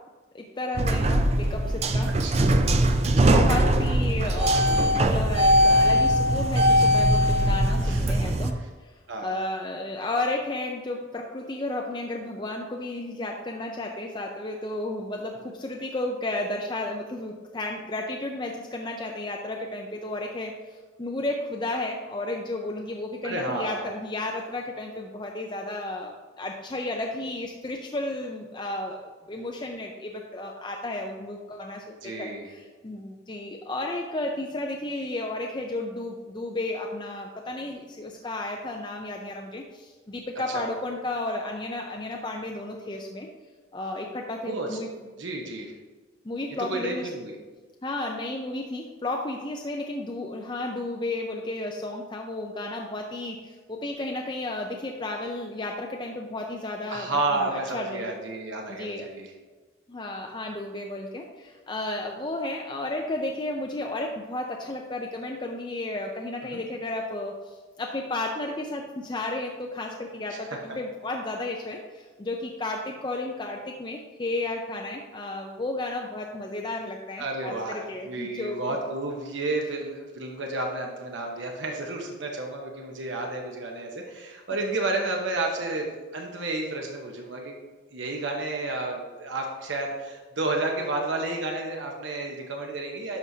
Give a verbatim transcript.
एक तर आहे ना मेकअप सेटचा काफ़ी मतलब अलग ही सुकून महसूस होता है वो जब गाना सुनते हैं तो। हाँ, अ, और एक है जो प्रकृति और अपने अगर भगवान को भी याद करना चाहते हैं साथ में तो मतलब खूबसूरती को क दर्शा मतलब थैंक ग्रैटिट्यूड महसूस करना चाहते हैं यात्रा के टाइम पे तो और एक है नूरे खुदा है और एक जो बोलूँगी वो भी कहीं अरे न कहीं हाँ! यात यात्रा के टाइम पे बहुत ही ज़्यादा अच्छा ही अलग ही स्पिरिचुअल अ, इमोशन इफ़ेक्ट अ, आता है वो गाना सुनते टाइम। जी। जी, और एक तीसरा देखिए ये और एक है जो डू डूबे अपना पता नहीं स उसका आया था नाम याद नहीं आ रहा मुझे। दीपिका अच्छा। पादुकोण का और अनन्या अनन्या पांडे दोनों थे उसमें। अ, इकट्ठा थे ओह! अच मूवी जी, जी। मूवी ये तो फ्लॉप कोई हुई नई लेकिन उस फ़िल्म हुई। हाँ, नई मूवी थी, फ्लॉप हुई थी उसमें लेकिन डू हाँ, डूबे बोल के सॉन्ग था, वो गाना बहुत ही वो भी कहीं न कहीं अ, देखिए ट्रैवल यात्रा के टाइम पे बहुत ही ज़्यादा मतलब हाँ, मैं अच्छा समझ गया। जी, याद आ गया जी। मुझे भी। हाँ, हाँ, डूबे बोल के। अ, वो है और एक देखिए मुझे और एक बहुत अच्छा लगता है रिकमेंड करूँगी ये कहीं न हुँ, कहीं हुँ। देखिए अगर आप अपने पार्टनर के साथ जा रहे हैं तो ख़ास करके यात्रा के टाइम पे बहुत ज़्यादा ही अच्छा है, जो कि कार्तिक कॉलिंग कार्तिक में हे यार गाना है अ, वो गाना बहुत मज़ेदार लगता है अरे ख़ास वाह! करके जी, जो भी बहुत खूब। ये फ़िल्म फ़िल्म का जो आपने अंत में नाम लिया मैं ज़रूर सुनना चाहूँगा क्योंकि मुझे याद है कुछ गाने ऐसे और इनके बारे में अब मैं आपसे अंत में यही प्रश्न पूछूँगा कि यही गाने अ, आप शायद दो हज़ार के बाद वाले ही गाने आपने रिकमेंड करेंगी या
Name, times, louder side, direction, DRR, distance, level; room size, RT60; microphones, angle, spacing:
voice 1, 0.3-2.1 3.2-43.3 43.7-44.9 46.2-47.1 47.8-58.1 58.7-59.1 59.9-78.7, left 2 dB, 25° left, 1 dB, 0.5 m, -33 dB
sound 1, 0.8-8.5, equal, 35° right, 0.4 m, -21 dB
voice 2, 2.2-2.6 3.1-3.3 7.8-8.0 9.1-9.4 23.2-23.9 32.0-32.5 40.5-40.6 44.5-44.8 45.2-45.7 46.7-47.3 56.9-59.3 66.4-66.6 70.5-70.6 77.2-87.5 87.9-93.2, right 2 dB, 80° right, 1 dB, 1.0 m, -31 dB
11.0 x 6.2 x 2.8 m, 1.3 s
head